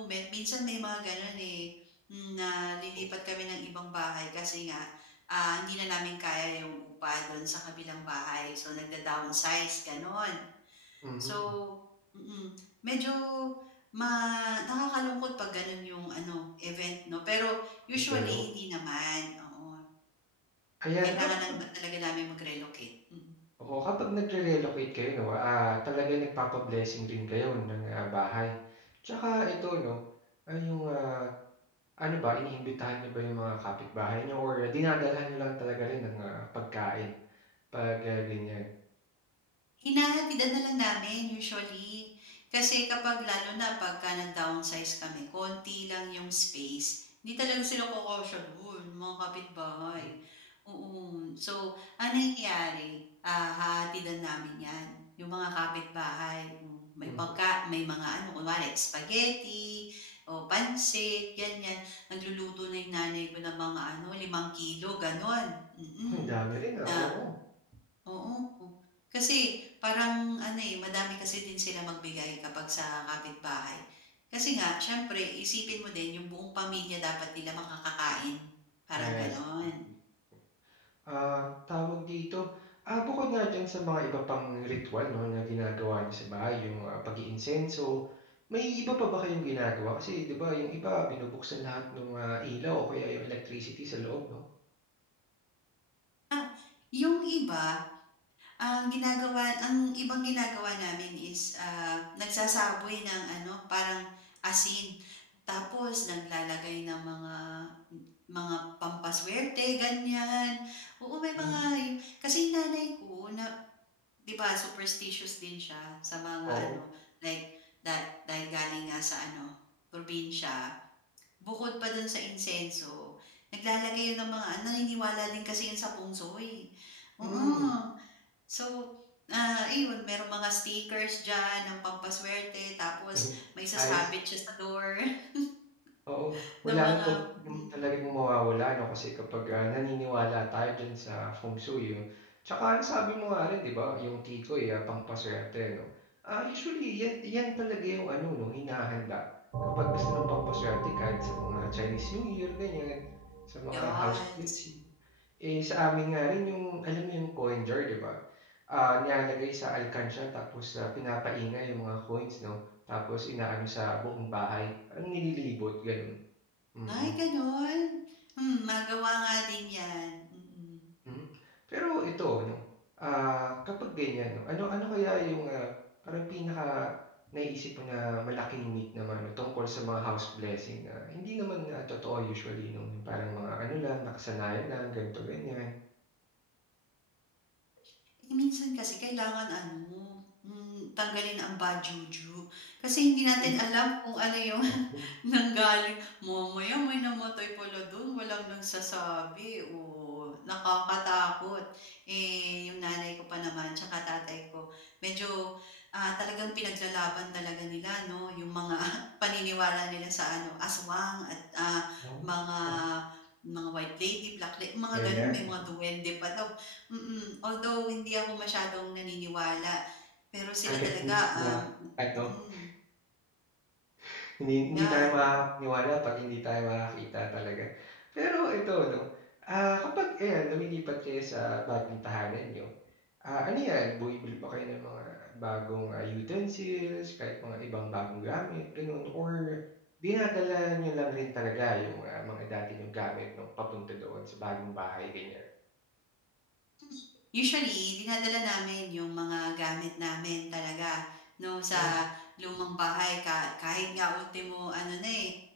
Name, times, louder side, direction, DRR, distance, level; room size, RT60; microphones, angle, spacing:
voice 1, 0.0-1.7 2.1-10.4 10.7-11.7 12.1-12.5 12.8-13.5 13.9-19.8 21.0-23.4 39.8-46.9 47.2-66.4 66.9-67.1 68.1-68.7 69.1-78.5 78.9-79.8 96.3-97.8 98.4-108.0 108.3-113.5 114.3-116.9 117.2-119.6 119.9-120.7 121.4-128.1 128.5-128.9 129.3-135.5 136.3-137.2 137.5-137.8 153.7-154.4 166.9-170.8 188.3-220.1 220.3-221.7 222.3-222.7 224.7-225.1 246.9-247.1 247.3-255.3, left 2 dB, 35° left, 1 dB, 0.7 m, -34 dB
voice 2, 11.0-11.5 18.1-18.4 20.8-21.6 23.6-30.0 30.5-31.3 32.0-37.1 37.7-38.7 50.0-50.1 57.0-57.2 66.0-67.3 78.9-79.4 79.8-79.9 80.7-80.8 81.1-88.2 88.5-94.4 111.4-111.6 116.5-116.8 127.2-127.7 133.1-133.3 133.7-134.1 136.1-137.1 137.4-145.9 146.2-149.2 149.8-153.0 153.5-154.8 155.4-162.6 162.9-166.2 166.7-167.1 171.1-172.6 173.0-175.7 176.0-176.9 177.3-185.7 193.4-193.5 194.9-195.0 212.0-212.3 212.6-212.7 214.9-215.3 220.6-221.6 222.0-222.7 224.0-232.7 233.2-239.6 240.0-245.4 251.7-251.9, equal, 5° right, -5 dB, 0.4 m, -34 dB
sound 1, 149.5-153.9, right 5 dB, 60° right, 0.5 m, -35 dB
3.1 x 2.2 x 3.1 m, 0.70 s
cardioid pair, 125°, 45 cm